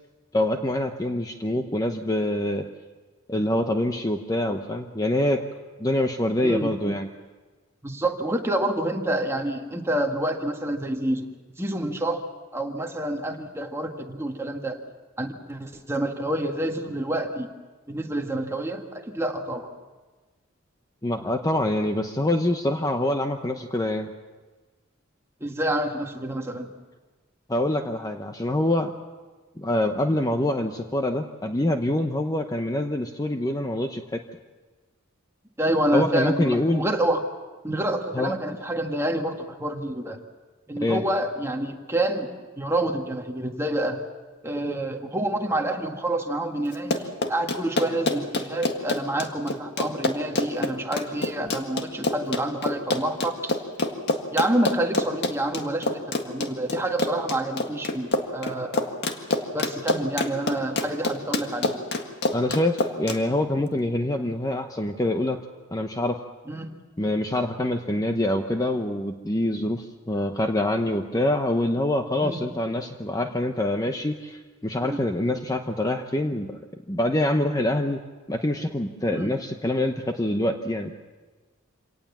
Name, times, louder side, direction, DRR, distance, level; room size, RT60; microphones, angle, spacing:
voice 1, 0.3-2.6 3.3-5.4 5.8-7.1 21.0-24.1 27.5-28.9 29.6-34.2 35.9-36.9 38.1-38.3 40.8-41.0 62.3-65.4 65.7-66.2 67.0-76.6 76.9-78.0 78.3-80.9, left 1 dB, 20° left, 5 dB, 0.9 m, -25 dB
voice 2, 7.8-11.3 11.6-12.3 12.5-14.8 15.2-17.5 17.9-19.7 25.4-26.7 35.6-37.2 37.6-40.2 40.7-42.3 42.6-44.0 44.4-53.4 54.3-58.1 58.3-58.9 59.5-61.8 66.5-66.7 72.2-72.4 74.8-75.0 79.1-79.3, right 1 dB, 15° right, 2 dB, 1.9 m, -28 dB
Run, 46.7-63.2, left 2 dB, 55° left, 1.8 m, -27 dB
26.5 x 18.5 x 7.3 m, 1.3 s
head